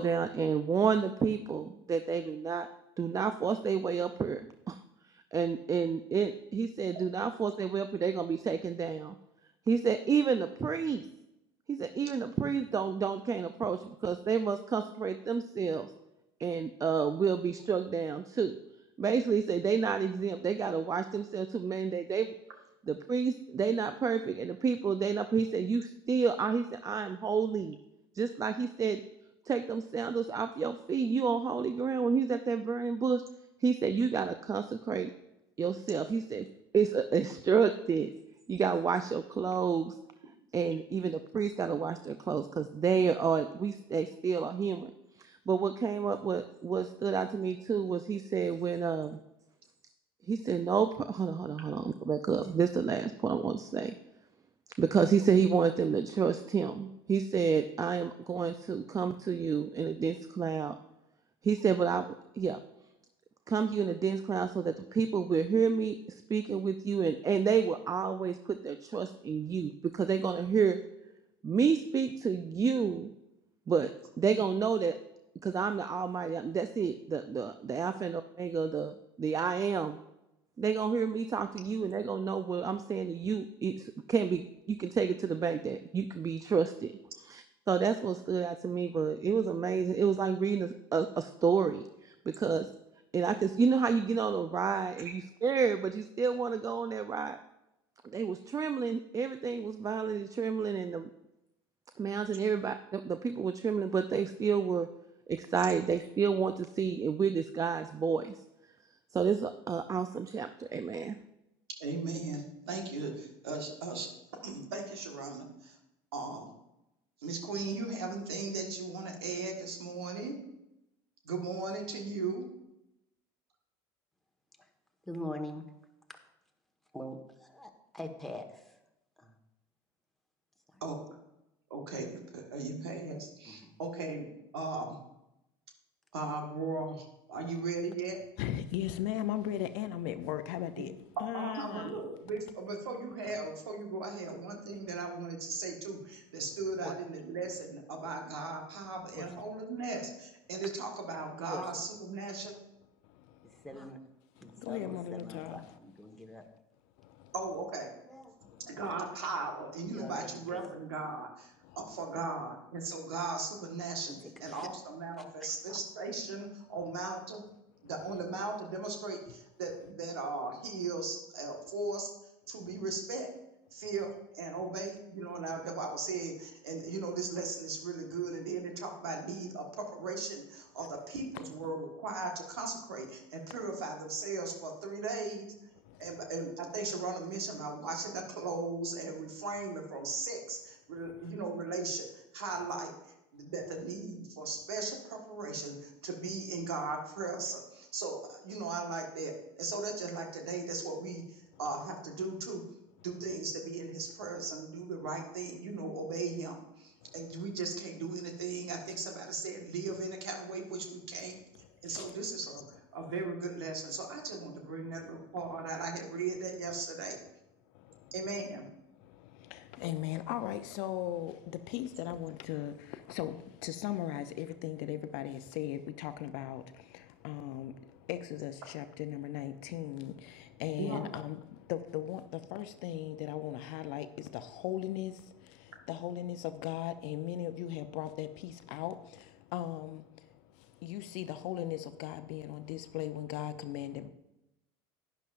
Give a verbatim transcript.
down and warn the people that they do not do not force their way up here. And and it, he said, do not force their way up here, they're gonna be taken down. He said, even the priests, he said, even the priests don't don't can't approach because they must consecrate themselves and uh, will be struck down too. Basically, he said they not exempt. They gotta watch themselves too. Man, they they the priests, they not perfect, and the people, they not. He said, you still. He said, I am holy. Just like he said, take them sandals off your feet. You on holy ground. When he was at that burning bush, he said, you gotta consecrate yourself. He said, it's instructed. You gotta wash your clothes, and even the priests gotta wash their clothes because they are. We they still are human. But what came up, what what stood out to me too, was he said when um he said no. Hold on, hold on, hold on. Go back up. This is the last point I want to say, because he said he wanted them to trust him. He said, I am going to come to you in a dense cloud. He said, but I yeah, come to you in a dense cloud so that the people will hear me speaking with you, and and they will always put their trust in you because they're gonna hear me speak to you, but they're gonna know that. Because I'm the Almighty, that's it, the, the, the Alpha and Omega, the, the I am. They're going to hear me talk to you, and they're going to know what I'm saying to you. It can be, you can take it to the bank that you can be trusted. So that's what stood out to me, but it was amazing. It was like reading a, a, a story because, and I could, you know how you get on a ride and you're scared, but you still want to go on that ride. They was trembling. Everything was violently trembling, and the mountain, everybody, the, the people were trembling, but they still were excited. They still want to see and witness God's voice. So this is an awesome chapter. Amen. Amen. Thank you. Uh, uh, thank you, Sharona. Um, Miss Queen, you have anything that you want to add this morning? Good morning to you. Good morning. Well, I pass. Oh, okay. You pass. Okay. Um. Uh, Roy, are you ready yet? Yes, ma'am. I'm ready, and I'm at work. How about that? Uh, uh, before you have, before you go ahead, one thing that I wanted to say too that stood out in the lesson about God's power and holiness, and to talk about God's supernatural. Seven. Go ahead, Mother. Get up. Oh, okay. God's power, and you know about you reverend God. Uh, for God, and so God's supernatural and awesome manifestation on mountain, the, on the mountain demonstrate that that uh, He is uh, forced to be respect, fear, and obey. You know, now the Bible said, and you know this lesson is really good. And then they talk about need of preparation of the people's were required to consecrate and purify themselves for three days. And, and I think Sharona mentioned about washing their clothes and refraining from sex. You know, relation highlight that the need for special preparation to be in God's presence. So, you know, I like that. And so that's just like today, that's what we uh, have to do too. Do things to be in His presence, do the right thing, you know, obey Him. And we just can't do anything. I think somebody said live in a kind of way, which we can't. And so this is a, a very good lesson. So I just want to bring that little part out. I had read that yesterday. Amen. Amen. All right. So the piece that I want to, so to summarize everything that everybody has said, we're talking about um, Exodus chapter number nineteen, and yeah. um, the the one, the first thing that I want to highlight is the holiness, the holiness of God, and many of you have brought that piece out. Um, you see the holiness of God being on display when God commanded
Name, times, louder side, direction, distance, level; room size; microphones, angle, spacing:
voice 1, 0.0-2.7 3.0-4.8 5.1-9.2 9.7-11.1 11.7-15.9 16.4-18.6 19.0-22.3 22.9-27.8 28.1-29.0 29.5-33.2 33.6-35.1 35.6-36.5 36.7-38.1 38.5-40.0 40.5-44.9 45.2-49.2 50.2-53.9 54.8-60.7 61.4-62.0 62.3-62.6 63.5-70.8 71.4-73.1 73.7-74.9 75.4-80.0 80.6-86.9 87.2-92.7 93.1-97.4 98.0-101.1 102.0-104.9 105.3-108.3 109.1-111.2, right 6 dB, 25° right, 0.5 m, -30 dB
voice 2, 111.8-114.1 114.4-115.8 116.1-116.5 117.2-120.4 121.3-122.4 130.8-131.0 131.7-134.3 134.5-135.0 136.1-138.2 140.8-140.9 141.3-152.6 157.3-157.9 158.7-164.1 164.4-167.4 167.8-172.1 172.5-173.3 173.7-185.5 186.0-192.1 192.3-192.9 193.3-202.6 203.0-211.4 211.8-217.2 218.1-218.7 230.8-231.0, right 3 dB, 85° right, 1.6 m, -38 dB
voice 3, 125.0-125.6 126.9-128.7 129.2-129.3 130.7-130.8 133.4-133.7 146.8-146.9 149.2-149.4 151.5-151.8 153.6-154.0 154.4-156.4 158.1-159.0 159.9-160.7 164.1-164.7 165.4-165.8, left 1 dB, ahead, 1.5 m, -44 dB
voice 4, 138.4-140.9 141.2-142.0 153.0-153.7 154.4-155.6 157.0-157.3 158.4-158.8 161.6-161.9 172.7-172.8 173.8-173.9 180.8-180.9 185.8-186.2 191.0-191.3 201.5-201.6 207.0-207.4 211.6-212.2 213.0-213.1 214.9-215.0 217.7-218.1 219.0-244.1, left 13 dB, 70° left, 0.7 m, -38 dB
11.5 x 10.0 x 2.5 m
hypercardioid pair, 75°, 13 cm